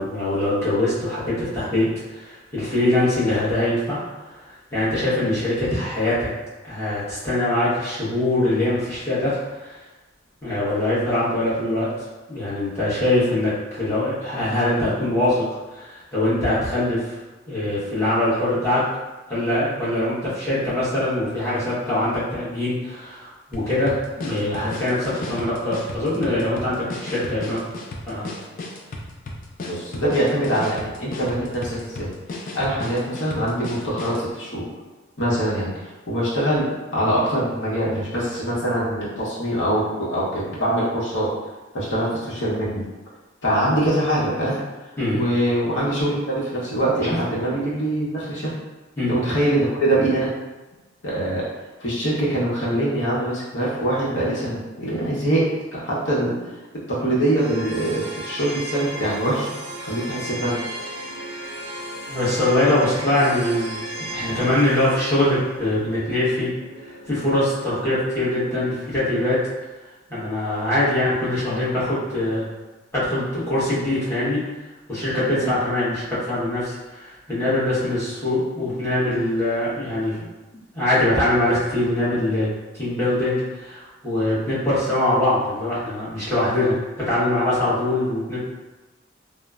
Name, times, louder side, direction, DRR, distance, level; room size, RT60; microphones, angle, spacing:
voice 1, 0.0-4.0 4.7-6.3 6.6-9.8 10.4-11.9 12.3-15.4 15.7-17.2 17.5-18.8 19.3-27.6 28.1-28.3 45.0-45.2 47.0-47.2 49.0-49.2 62.1-63.8 64.1-66.5 66.8-69.4 70.1-72.5 72.9-74.4 74.9-80.3 80.7-88.5, left 1 dB, 15° left, -11 dB, 1.1 m, -23 dB
sound 1, 23.5-34.3, left 2 dB, 45° left, 0.3 m, -35 dB
voice 2, 29.7-32.1 32.5-34.7 35.2-35.7 36.1-41.3 41.7-42.8 43.4-44.6 45.1-48.5 49.1-50.3 51.0-51.4 51.8-56.3 56.7-60.6 75.4-75.6, right 1 dB, 70° left, -7 dB, 0.8 m, -23 dB
sound 2, 57.3-68.4, right 1 dB, 30° right, 0.5 m, -35 dB
3.0 x 2.0 x 2.3 m, 1.1 s
head